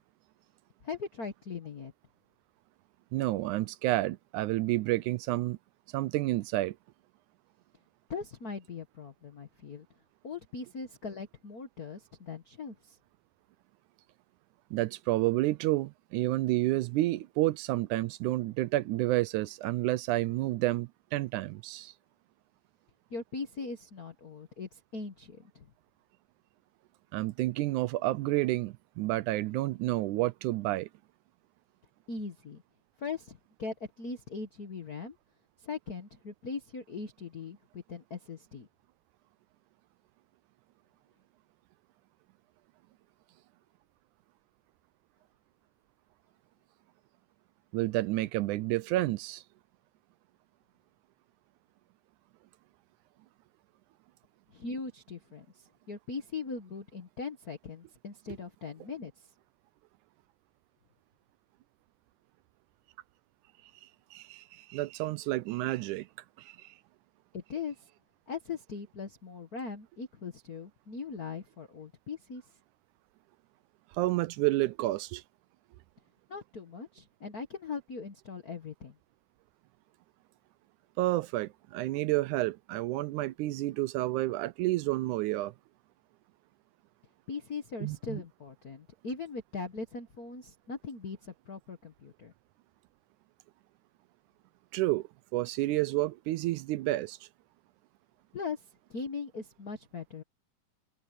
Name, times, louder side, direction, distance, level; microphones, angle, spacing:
voice 1, 0.8-1.9 8.1-9.9 10.2-13.0 23.1-25.6 32.1-32.6 33.0-35.2 35.6-38.7 54.5-59.3 67.3-67.8 68.3-72.4 76.3-78.9 87.3-92.3 98.3-100.2, left 4 dB, 60° left, 0.9 m, -40 dB
voice 2, 3.1-5.6 5.9-6.8 14.7-21.9 27.1-30.9 47.7-49.4 64.1-66.1 66.4-66.8 73.9-75.2 81.0-85.5 87.8-88.2 94.7-97.2, right 17 dB, 80° right, 1.8 m, -30 dB
omnidirectional pair, 3.9 m